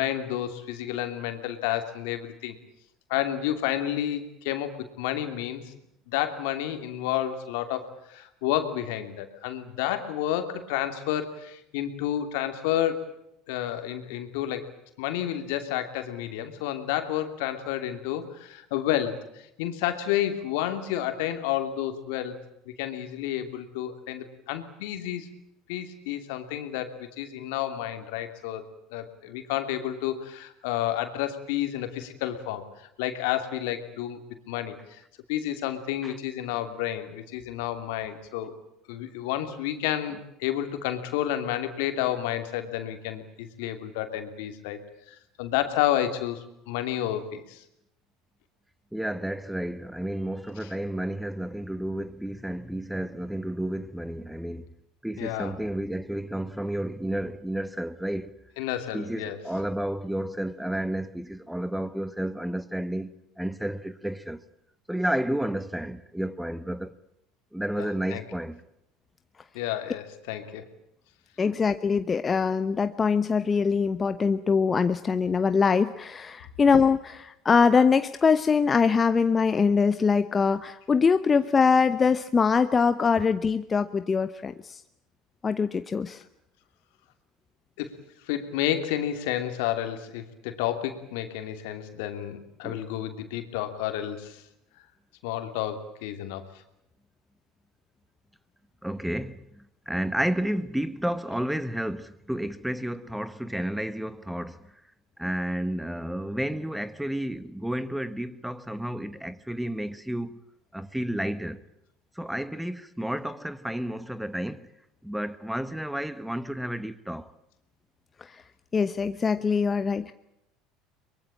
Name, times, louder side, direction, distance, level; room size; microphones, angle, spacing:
voice 1, 0.0-2.6 3.1-5.7 6.1-13.1 13.5-14.7 15.0-22.4 22.7-25.3 25.7-28.6 28.9-34.2 34.5-35.0 35.3-38.5 38.9-44.8 45.1-47.6 50.6-50.7 55.2-55.5 58.6-59.4 67.8-68.2 69.5-70.7 87.8-88.0 88.2-94.4 95.2-96.4, left 12 dB, 70° left, 2.9 m, -30 dB
voice 2, 48.9-54.6 55.0-58.4 58.9-63.1 63.4-64.4 64.9-67.0 67.5-68.6 71.4-71.6 92.6-92.8 98.8-104.6 105.2-110.4 110.7-111.6 112.2-114.7 115.0-117.3, right 1 dB, 5° right, 1.2 m, -31 dB
voice 3, 71.4-84.8 85.4-86.2 118.2-118.4 118.7-120.1, left 5 dB, 30° left, 0.9 m, -23 dB
23.5 x 22.5 x 8.8 m
hypercardioid pair, 80°, 0 cm